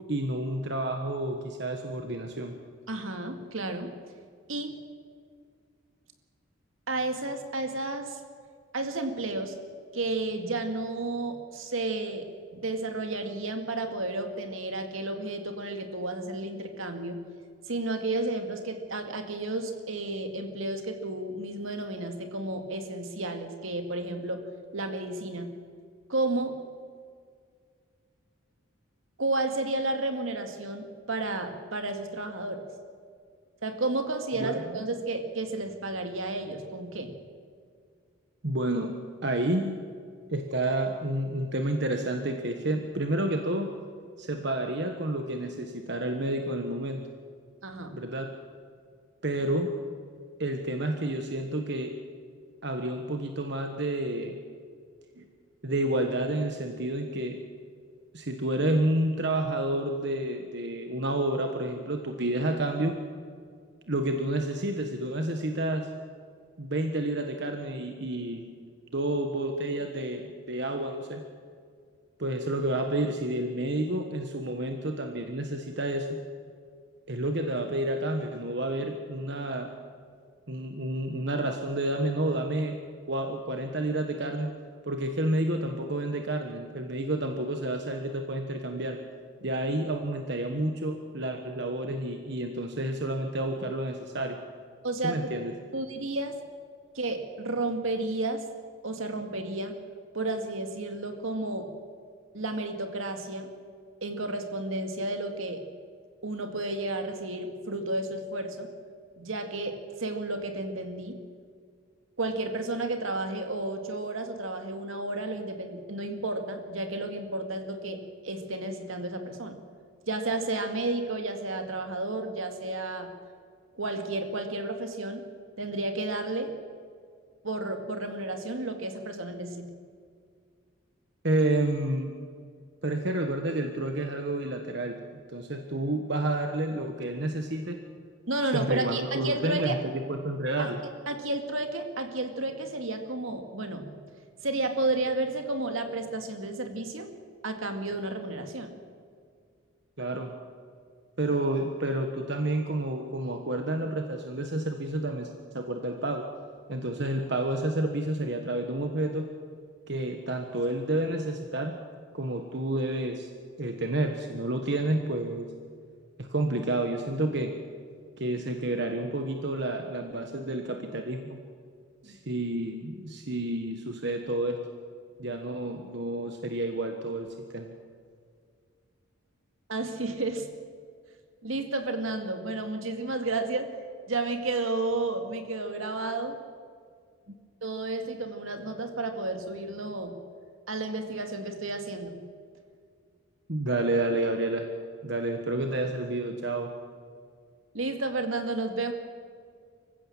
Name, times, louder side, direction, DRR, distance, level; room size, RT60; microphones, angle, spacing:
voice 1, 0.1-2.5 34.4-34.5 38.4-38.9 39.2-39.7 40.3-43.7 44.2-47.0 47.9-48.3 49.2-49.7 50.4-51.9 52.6-54.4 55.2-55.3 55.6-57.4 58.1-62.9 63.9-65.9 66.6-68.4 68.9-70.2 70.5-71.2 72.2-76.2 77.1-79.7 80.5-82.8 83.1-84.5 84.9-89.0 89.4-94.4 95.0-95.5 131.2-132.1 132.8-135.0 135.3-137.7 138.5-139.8 140.1-140.8 150.0-150.3 151.2-156.2 156.7-159.3 159.9-161.7 162.1-163.3 163.6-165.5 166.2-167.5 168.2-171.4 172.0-174.6 175.2-177.3 177.5-177.7 193.5-194.7 195.0-196.7, right 1 dB, 55° right, 5 dB, 1.3 m, -30 dB
voice 2, 2.9-3.9 4.5-4.8 6.9-8.2 8.7-9.5 9.9-12.3 12.5-17.2 17.7-24.4 24.7-25.5 26.1-26.6 29.2-32.6 33.6-37.1 47.6-48.0 94.8-95.3 95.7-96.4 96.9-98.4 98.8-99.8 100.1-101.7 102.3-103.5 104.0-105.6 106.2-108.7 109.2-111.2 112.2-119.6 120.1-123.1 123.8-125.2 125.6-126.5 127.4-129.7 138.3-139.8 140.6-140.7 141.1-143.9 144.4-147.1 147.4-148.8 172.0-172.2 179.7-180.5 181.4-183.7 184.1-186.4 187.6-190.2 190.7-192.2 197.7-198.9, right 2 dB, 75° right, 6 dB, 2.2 m, -32 dB
25.0 x 15.5 x 7.3 m, 2.1 s
head